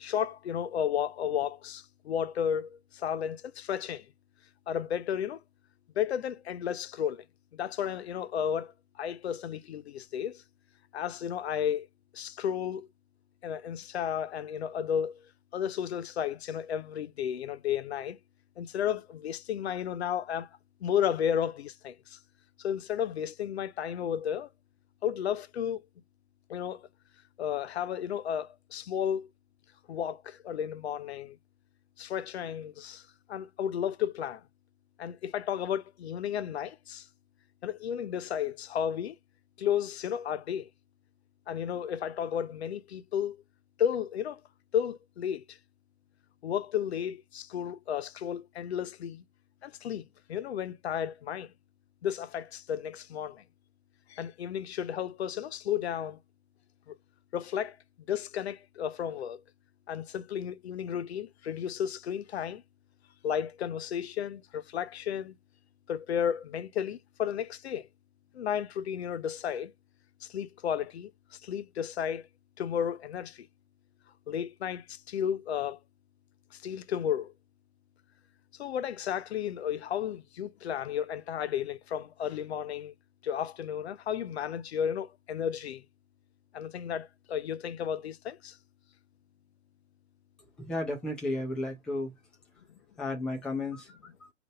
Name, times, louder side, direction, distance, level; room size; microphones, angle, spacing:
voice 1, 0.0-4.1 4.7-5.4 6.0-7.3 7.5-10.4 10.9-11.9 12.1-12.9 13.4-18.2 18.6-22.2 22.6-24.5 25.0-25.9 26.5-26.9 27.4-29.3 29.9-31.4 32.0-34.5 35.0-37.1 37.6-39.2 39.6-40.7 41.5-43.4 43.8-44.4 44.7-45.6 46.4-49.2 49.6-51.5 52.0-53.4 54.1-56.2 56.9-57.0 57.3-57.8 58.1-59.4 59.9-62.6 63.2-65.3 65.9-67.9 68.3-69.7 70.2-72.3 72.6-73.5 74.3-75.8 76.5-77.3 78.5-82.9 83.2-85.9 86.5-88.6 92.7-92.8, left 9 dB, 65° left, 0.5 m, -33 dB
voice 2, 90.6-92.1 93.0-94.3, left 2 dB, 5° left, 0.3 m, -34 dB
2.9 x 2.1 x 3.0 m
figure-of-eight pair, 120°, 34 cm